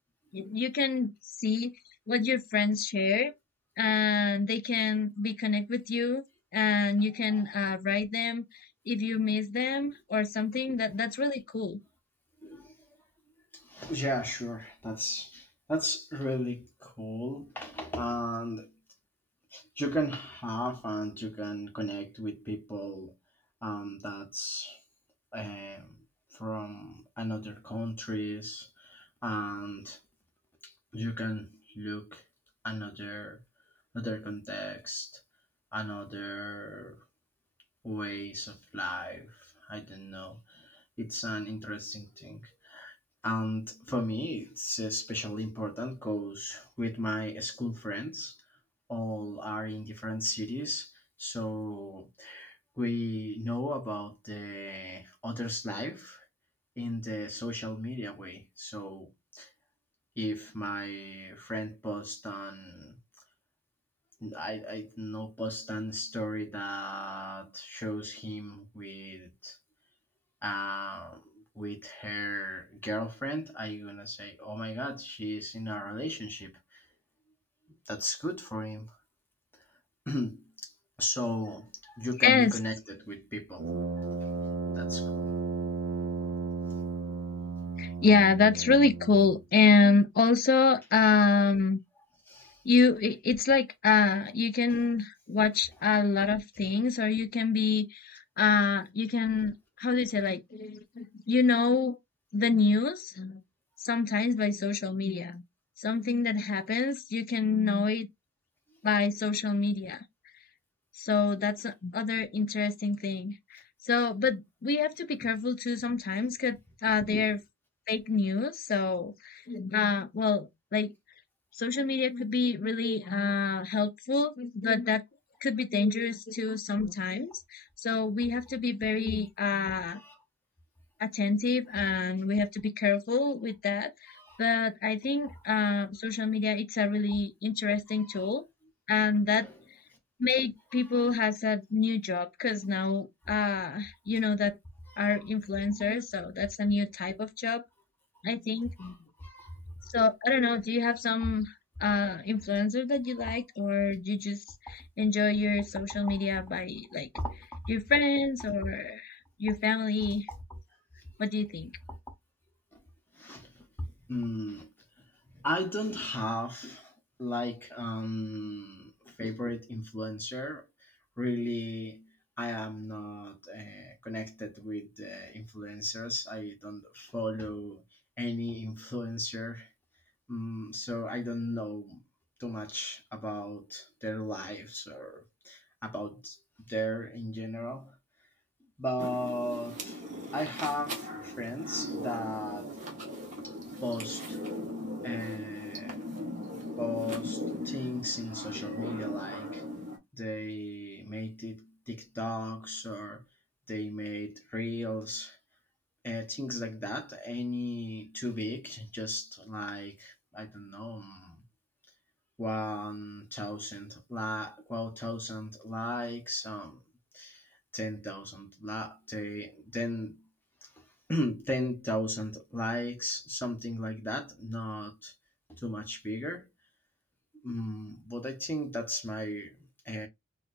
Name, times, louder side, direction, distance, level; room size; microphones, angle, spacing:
voice 1, 0.3-1.1 1.4-1.7 2.1-3.3 3.8-6.2 6.5-8.4 8.9-11.8 82.2-82.5 87.8-91.8 92.6-102.0 102.3-103.4 103.8-105.4 105.8-108.1 108.8-110.0 111.0-117.4 117.9-120.9 121.5-125.0 125.4-130.0 131.0-133.9 134.4-138.5 138.9-139.5 140.2-144.6 145.0-147.6 148.2-149.1 149.9-151.5 151.8-154.4 155.0-157.1 157.7-160.3 161.2-161.7, left 5 dB, 45° left, 0.4 m, -27 dB
voice 2, 12.4-13.0 13.5-18.7 19.5-23.1 23.6-24.8 25.3-26.0 26.3-30.0 30.6-32.2 32.6-33.4 33.9-35.2 35.7-37.0 37.8-43.0 43.2-48.4 48.9-56.2 56.8-59.5 60.2-63.0 64.2-69.6 70.4-76.8 77.8-79.0 80.1-80.7 81.0-83.7 84.0-84.5 84.7-85.3 92.3-92.6 94.7-94.8 115.2-115.3 117.1-117.3 123.1-123.3 129.9-130.2 134.1-134.4 137.9-138.3 139.4-139.6 140.4-141.1 143.3-143.4 144.9-145.2 148.8-149.9 153.1-153.3 155.9-156.3 157.1-157.4 160.0-160.1 163.1-164.7 165.3-172.0 172.4-177.8 178.2-179.7 180.3-182.0 182.4-188.0 188.8-190.0 190.3-192.8 193.4-194.4 195.0-196.0 196.8-199.6 200.1-203.2 203.7-205.4 206.0-211.4 212.4-216.8 217.1-220.2 220.6-220.7 221.1-225.1 225.6-226.5 227.4-230.1, left 1 dB, 10° left, 0.8 m, -36 dB
Brass instrument, 83.6-89.5, right 4 dB, 65° right, 0.5 m, -34 dB
sound 1, 189.0-200.0, left 1 dB, 35° right, 1.2 m, -38 dB
4.3 x 2.4 x 2.6 m
head